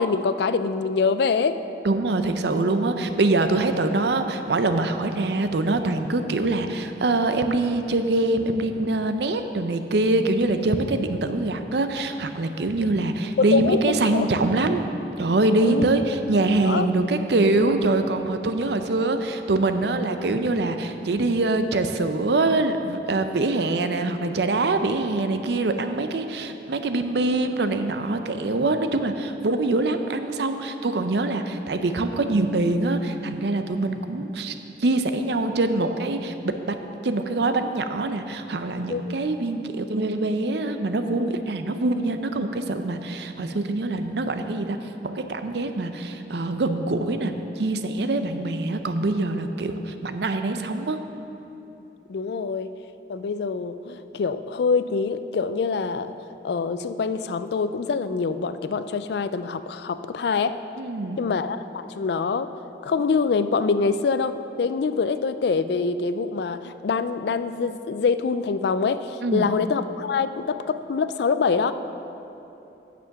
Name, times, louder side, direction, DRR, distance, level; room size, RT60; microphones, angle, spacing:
voice 1, 0.0-1.6 13.4-13.8 14.1-14.3 15.6-15.9 16.6-16.9 38.9-39.1 52.1-52.7 53.1-56.1 56.4-60.6 61.2-62.5 62.8-71.7, left 5 dB, 65° left, 12 dB, 0.3 m, -25 dB
voice 2, 1.8-14.9 15.2-36.8 37.0-51.0 60.8-61.2 69.2-69.5, right 2 dB, 70° right, 8 dB, 0.6 m, -24 dB
9.2 x 6.9 x 5.9 m, 2.9 s
head